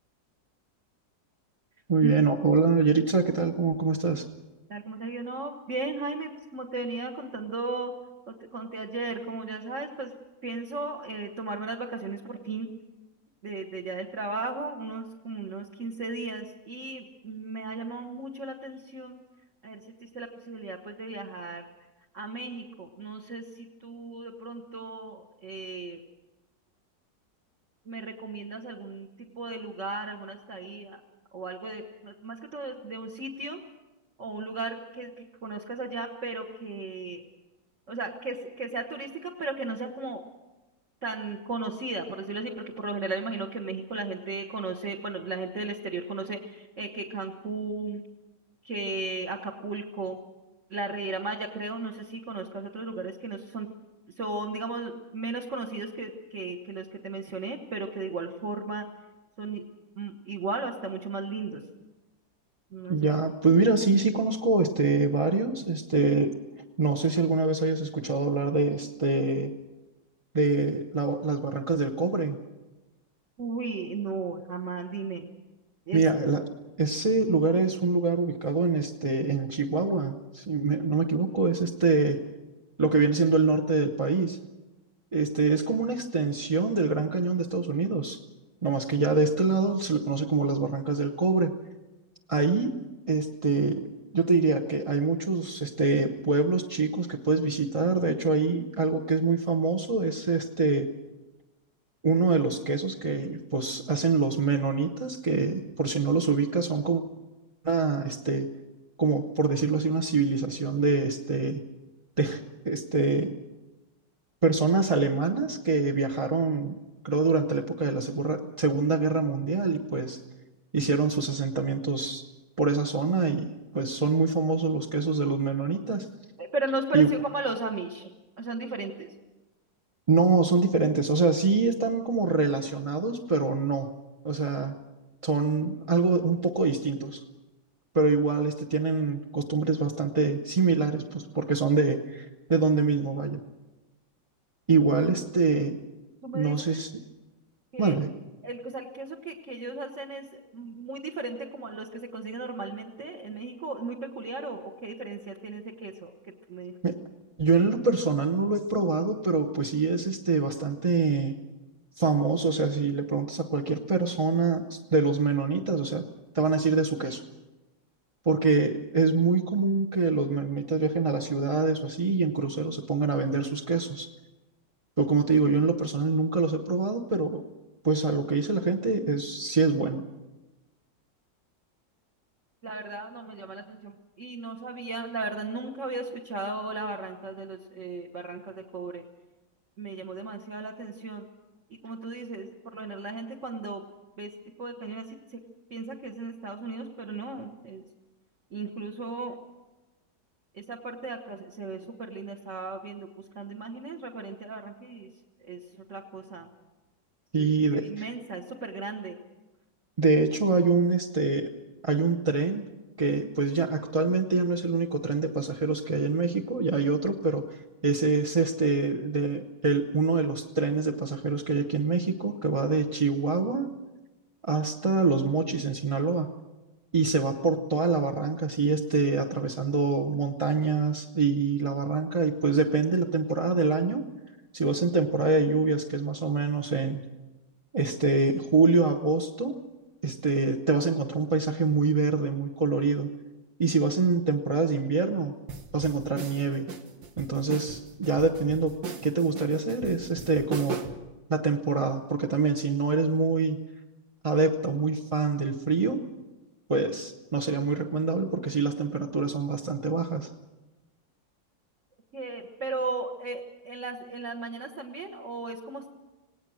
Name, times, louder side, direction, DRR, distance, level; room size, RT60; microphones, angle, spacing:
voice 1, 1.9-4.2 62.9-66.3 66.8-69.5 70.3-72.4 75.9-76.4 76.8-82.2 82.8-84.4 85.1-88.2 88.6-91.5 92.3-92.7 93.1-93.8 94.1-100.9 102.0-107.0 107.6-108.5 109.0-111.6 112.2-113.3 114.4-116.8 117.0-120.2 120.7-122.2 122.6-126.1 126.9-127.1 130.1-133.9 134.2-134.8 135.2-137.2 137.9-142.2 142.5-143.4 144.7-145.8 146.3-146.9 147.8-148.1 156.8-157.0 157.4-161.4 162.0-166.0 166.3-167.2 168.2-174.1 175.0-177.4 177.8-180.1 207.3-207.8 210.0-211.5 211.8-212.6 213.0-217.4 217.8-223.7 224.5-226.3 226.9-234.0 234.5-237.1 237.7-239.5 240.0-243.1 243.6-245.3 245.7-246.7 247.2-248.7 249.0-250.9 251.3-253.6 254.2-256.0 256.7-260.3, right 4 dB, 30° right, 2 dB, 0.6 m, -25 dB
voice 2, 4.7-7.9 8.3-10.2 10.4-12.7 13.4-19.2 19.6-21.6 22.1-26.0 27.8-31.0 31.3-33.6 34.2-37.3 37.9-40.2 41.0-48.1 48.6-50.2 50.7-53.7 54.1-58.9 59.4-59.6 60.0-61.6 62.7-63.1 73.4-75.3 75.9-76.0 126.4-129.1 146.2-146.8 147.7-148.0 148.4-156.8 182.6-189.0 189.8-191.3 191.7-193.8 194.2-194.3 194.6-195.4 195.7-197.9 198.5-199.4 200.5-205.1 205.4-206.5 207.3-209.2 262.1-265.9, right 3 dB, 45° right, 1 dB, 1.6 m, -36 dB
sound 1, 245.5-251.1, right 4 dB, 90° right, 2.1 m, -38 dB
26.5 x 18.0 x 6.3 m, 1.1 s
omnidirectional pair, 2.0 m